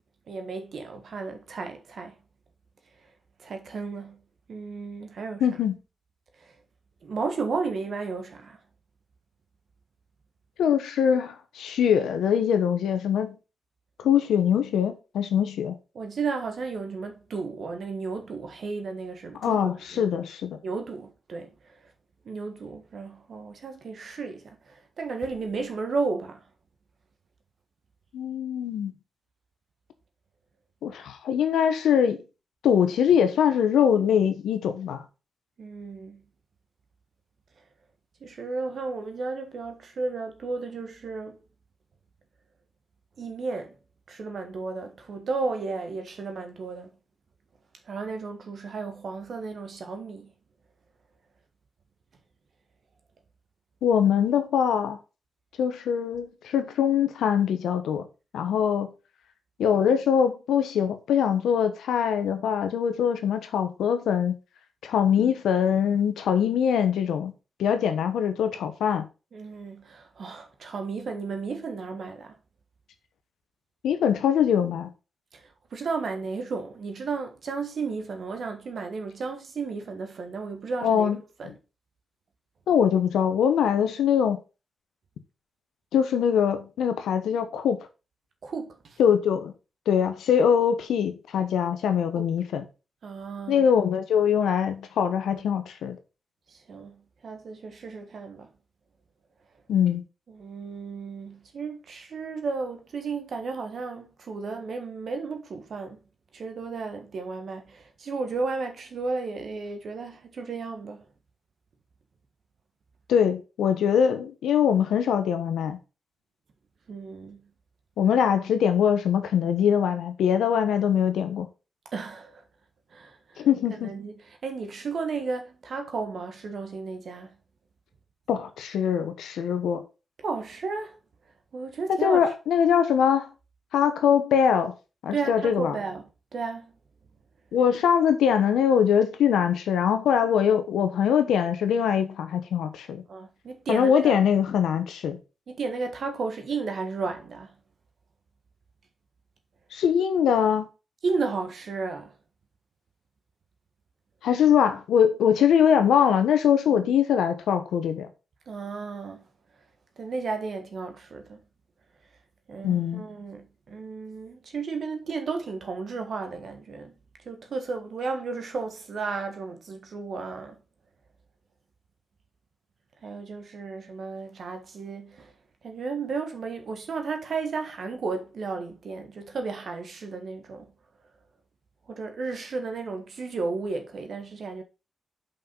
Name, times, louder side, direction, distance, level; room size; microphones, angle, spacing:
voice 1, 0.3-2.1 3.4-4.2 4.5-5.5 7.0-8.6 15.9-20.1 20.6-21.5 22.2-26.4 35.6-36.2 38.2-41.4 43.2-43.7 44.1-46.9 47.9-50.3 69.3-72.3 75.3-75.4 75.7-81.1 81.4-81.5 88.4-89.0 92.1-92.3 93.0-93.6 96.5-98.5 100.3-106.0 106.3-111.0 116.9-117.4 121.9-122.4 122.9-127.3 130.2-130.9 131.5-132.3 135.1-136.7 143.1-144.2 145.5-147.5 151.0-152.1 156.7-156.9 158.5-159.2 160.0-161.4 162.5-166.9 167.2-170.6 173.0-175.3 175.6-180.7 181.9-184.6, right 4 dB, 70° right, 1.5 m, -33 dB
voice 2, 5.4-5.8 10.6-13.3 14.0-15.8 19.4-20.6 28.1-28.9 30.8-32.2 32.6-35.0 53.8-55.0 55.6-58.0 58.3-58.9 59.6-64.4 64.8-67.3 67.6-69.1 73.8-74.9 80.8-81.2 82.7-84.4 85.9-87.8 89.0-89.5 89.9-92.7 93.5-96.0 99.7-100.0 113.1-115.8 118.0-121.5 123.4-123.9 128.3-129.8 132.0-133.3 133.7-134.7 135.0-135.8 137.5-143.0 143.7-145.2 149.7-150.7 154.2-158.1 162.6-163.0, left 8 dB, 90° left, 1.0 m, -23 dB
5.5 x 5.4 x 5.5 m
supercardioid pair, 50°, 0 cm